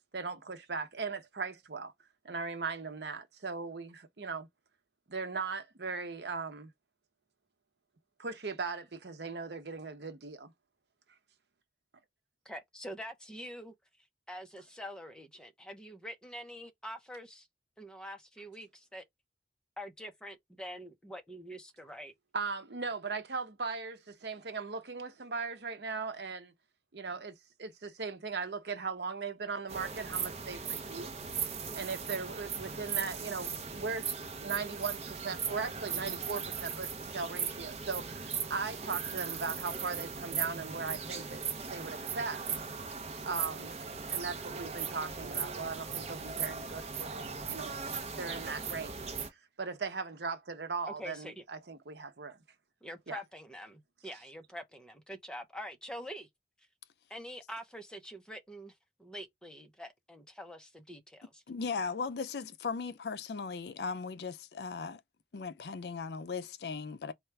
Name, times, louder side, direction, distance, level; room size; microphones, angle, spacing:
voice 1, 0.1-1.9 2.2-4.5 5.1-6.7 8.2-10.5 22.3-26.5 26.9-31.1 31.8-34.1 34.4-41.4 41.7-42.5 43.3-43.7 44.1-47.2 47.5-47.7 48.2-49.2 49.6-52.4 53.1-53.2, right 4 dB, 70° right, 0.8 m, -38 dB
voice 2, 12.4-13.7 14.3-17.5 17.8-19.0 19.8-22.1 50.9-51.4 52.8-56.3 57.1-58.7 59.0-61.4, equal, 5° left, 0.7 m, -45 dB
sound 1, 29.7-49.3, right 6 dB, 35° right, 0.7 m, -38 dB
voice 3, 61.5-65.0 65.3-67.1, left 5 dB, 65° left, 0.4 m, -37 dB
4.4 x 2.4 x 3.3 m
head